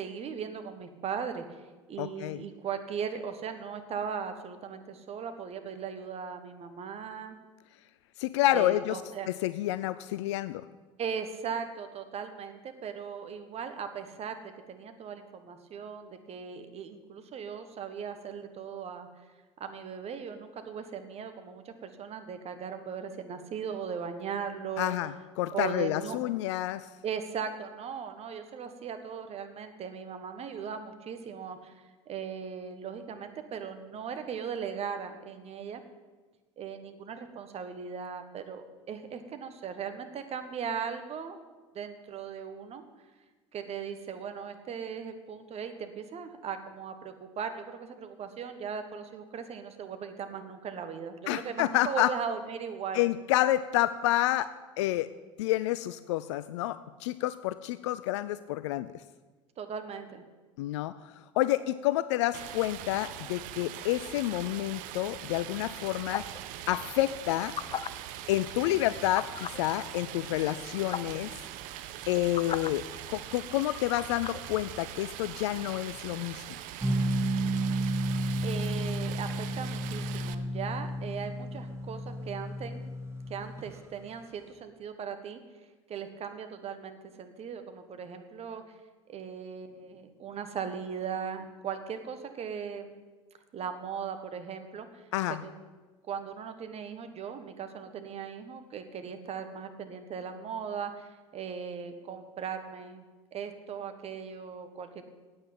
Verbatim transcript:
seguí viviendo con mis padres y, Okey. y cualquier, o sea, no estaba absolutamente sola, podía pedirle ayuda a mi mamá, Sí, claro, eh, o ellos te sea, seguían auxiliando. exacto, totalmente, pero igual, a pesar de que tenía toda la información, de que i- incluso yo sabía hacerle todo a, a mi bebé, yo nunca tuve ese miedo como muchas personas de cargar a un bebé recién nacido o de bañarlo Ajá, o cortarle de las no. uñas. Exacto, no, no, yo se lo hacía todo realmente. Mi mamá me ayudaba muchísimo, eh, lógicamente, pero no era que yo delegara en ella eh, ninguna responsabilidad, pero es, es que no sé, realmente cambia algo dentro de uno que te dice, bueno, este es el punto, y te empiezas a como a preocupar. Yo creo que esa preocupación ya después los hijos crecen y no se te vuelve a quitar más nunca en la vida. Yo creo que más nunca vuelves a dormir igual. En cada etapa, eh, tiene sus cosas, ¿no? Chicos por chicos, grandes por grandes, Totalmente. ¿no? Oye, ¿y cómo te das cuenta de que ese momento, de alguna forma, afecta en tu libertad, quizá, en tus relaciones? Eh, ¿co co cómo te vas dando cuenta que esto ya no es lo mismo? Eh, afecta muchísimo. Ya eh, hay muchas cosas que antes, que antes tenían cierto sentido para ti, que les cambia totalmente el sentido, como por ejemplo eh, una salida, cualquier cosa que, la moda, por ejemplo, que tú, Ajá, cuando uno no tiene hijos, yo en mi caso no tenía hijos, que quería estar más al pendiente de la moda, eh, comprarme esto, aquello, cualquier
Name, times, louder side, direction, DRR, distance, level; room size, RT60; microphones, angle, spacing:
voice 1, 0.0-7.4 8.5-9.3 11.0-14.4 14.7-19.1 19.6-24.9 25.5-26.2 27.0-35.8 36.6-41.4 41.7-42.8 43.5-53.1 59.6-60.2 78.0-78.2 78.4-82.8 83.3-85.4 85.9-88.6 89.1-93.0 93.5-95.0 95.4-95.5 96.1-103.0 103.3-105.0, right 7 dB, 45° right, 8 dB, 1.5 m, -38 dB
voice 2, 2.0-2.4 8.2-9.0 9.3-10.6 24.8-25.1 25.4-26.9 51.3-52.1 52.9-55.1 55.4-58.9 60.6-60.9 61.4-66.2 66.7-67.5 68.3-71.3 72.1-72.8 73.1-76.4 95.1-95.4, left 15 dB, 75° left, 14 dB, 0.4 m, -29 dB
Stream, 62.3-80.3, right 12 dB, 60° right, 0.8 m, -42 dB
sound 1, 66.1-66.4 67.4-67.9 69.1-69.6 70.6-70.7 70.9-71.2 72.0-72.7 74.0-74.4, left 8 dB, 35° left, 0.7 m, -36 dB
sound 2, 76.8-83.7, right 1 dB, 15° right, 1.8 m, -32 dB
9.0 x 8.6 x 9.1 m, 1.3 s
hypercardioid pair, 70°, 15 cm